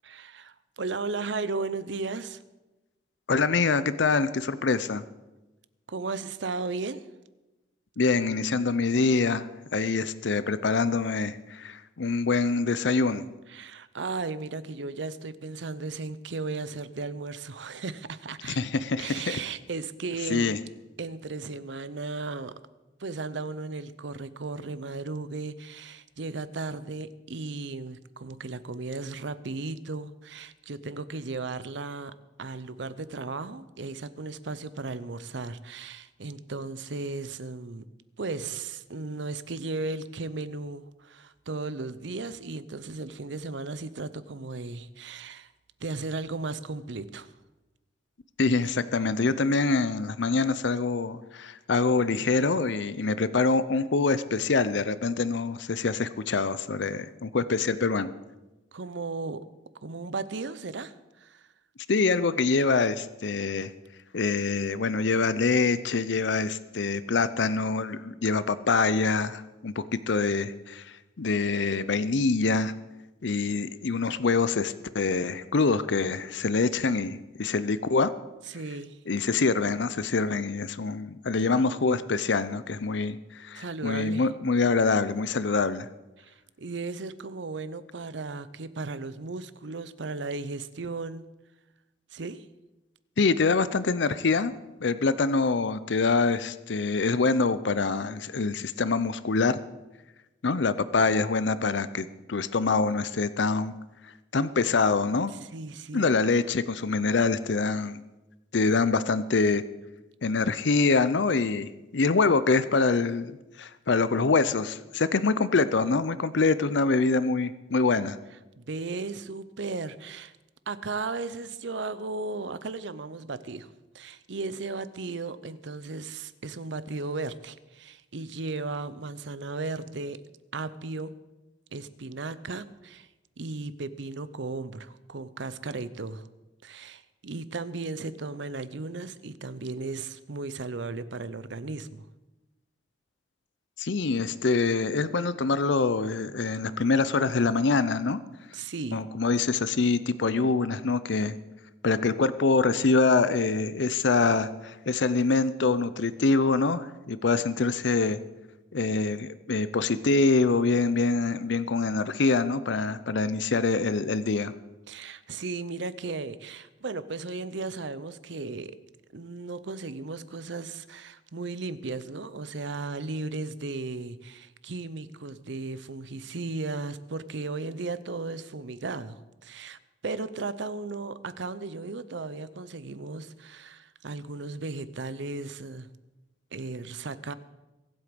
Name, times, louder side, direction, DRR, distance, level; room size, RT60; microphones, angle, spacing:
voice 1, 0.0-2.4 5.9-7.0 13.5-18.6 19.0-20.5 21.0-22.5 23.0-32.1 32.4-37.9 38.2-45.5 45.8-47.3 58.7-59.4 59.8-61.5 78.5-79.0 83.5-84.2 86.2-91.3 92.1-92.5 105.5-106.1 118.6-120.3 120.7-123.7 123.9-130.2 130.5-131.1 131.7-133.1 133.4-136.3 136.6-142.1 148.5-149.0 164.9-168.7 169.1-185.9 186.5-187.3, right 3 dB, 70° right, 15 dB, 0.7 m, -35 dB
voice 2, 3.3-5.0 8.0-9.5 9.7-13.2 18.4-19.4 20.3-20.6 48.4-58.1 61.9-63.7 64.1-72.7 73.2-78.1 79.1-85.9 93.2-94.5 94.8-99.6 100.4-103.7 104.3-105.3 105.9-108.0 108.5-109.6 110.2-118.2 143.8-148.2 148.9-151.4 151.8-158.2 158.7-164.5, left 4 dB, 65° left, 15 dB, 0.6 m, -25 dB
23.5 x 8.0 x 5.2 m, 1.1 s
head